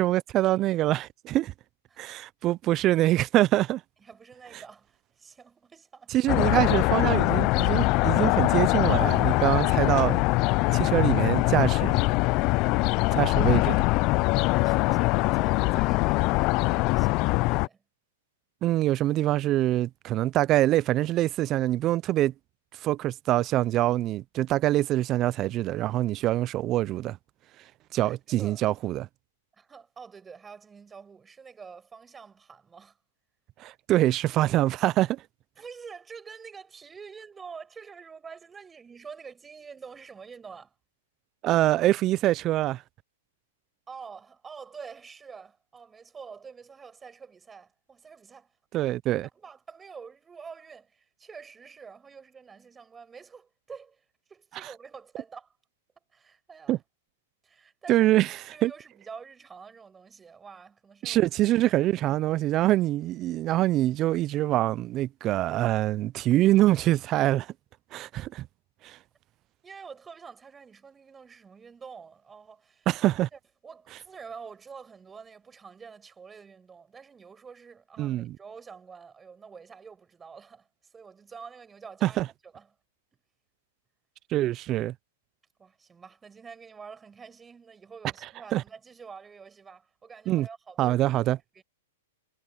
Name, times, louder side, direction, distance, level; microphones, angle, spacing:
voice 1, 0.0-1.5 2.0-3.8 6.1-10.2 10.7-12.0 13.1-13.8 18.6-22.3 22.8-27.2 27.9-29.1 33.6-35.2 41.4-42.8 48.7-49.3 56.7-56.8 57.9-58.3 58.6-58.7 61.0-67.5 67.9-68.5 68.8-69.0 72.9-73.3 78.0-78.4 82.0-82.3 84.3-84.9 88.5-88.6 90.3-90.5 90.8-91.4, right 15 dB, 30° right, 0.4 m, -24 dB
voice 2, 4.0-6.5 14.5-17.8 28.0-28.6 29.5-33.0 35.6-40.7 43.9-48.6 49.3-55.6 56.1-56.8 57.4-58.1 58.5-61.2 69.6-72.9 73.3-82.7 83.1-83.2 85.6-91.6, right 5 dB, 15° right, 5.4 m, -47 dB
sound 1, 6.3-17.7, left 24 dB, 40° left, 0.3 m, -23 dB
hypercardioid pair, 135°, 0 cm